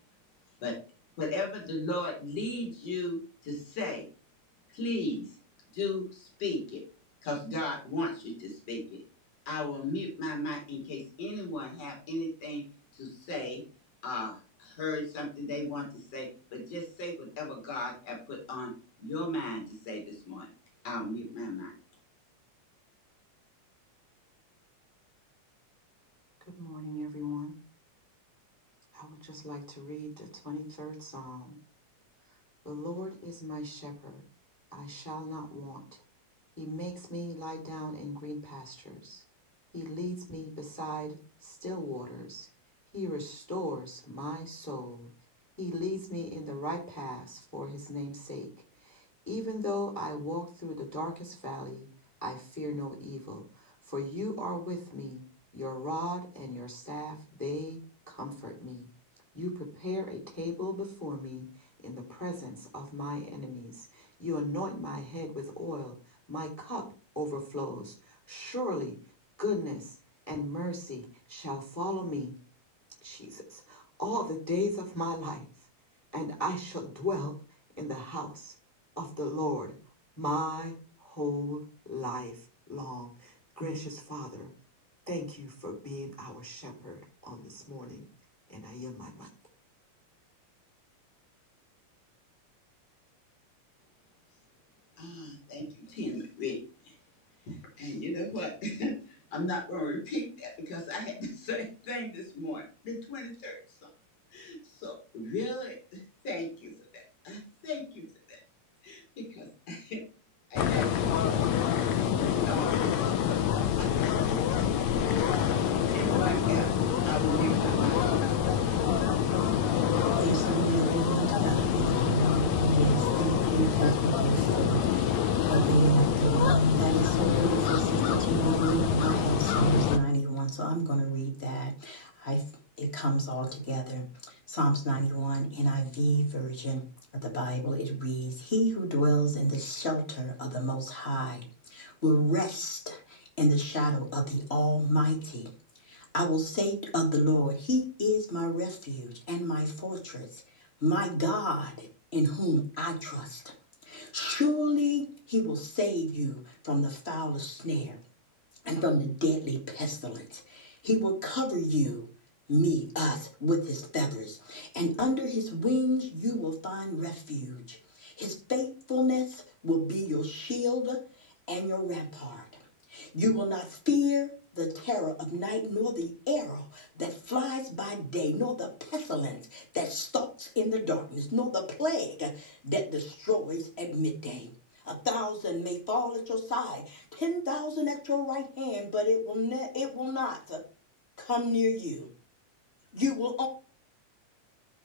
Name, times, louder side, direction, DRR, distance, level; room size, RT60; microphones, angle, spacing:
voice 1, 1.2-4.1 4.7-5.4 5.7-6.8 7.2-9.0 9.5-12.6 12.9-13.6 14.0-18.7 19.0-20.5 20.8-21.7 95.0-96.9 97.5-103.8 104.3-108.4 108.8-110.0 110.5-111.6 112.1-113.4 113.8-116.7 117.0-118.0 118.6-118.8, left 2 dB, 55° left, -1 dB, 4.7 m, -36 dB
voice 2, 26.5-27.6 28.9-31.6 32.2-32.4 32.6-34.2 34.7-36.0 36.6-39.2 39.7-42.5 42.9-45.1 45.6-51.9 52.2-55.3 55.5-57.8 58.1-58.9 59.3-70.0 70.3-72.4 73.0-75.7 76.1-78.6 79.0-79.8 80.2-84.5 85.1-88.1 88.5-89.3, left 1 dB, 5° left, 0 dB, 2.5 m, -37 dB
sound 1, 110.6-130.0, left 9 dB, 75° left, 2.0 m, -26 dB
voice 3, 120.1-132.5 132.8-136.8 137.1-145.5 145.8-150.4 150.8-153.5 153.8-158.0 158.6-162.1 162.5-172.5 172.9-190.6 191.2-192.1 192.9-193.5, equal, 25° left, 2 dB, 2.0 m, -29 dB
14.0 x 5.3 x 3.2 m, 0.35 s
omnidirectional pair, 3.3 m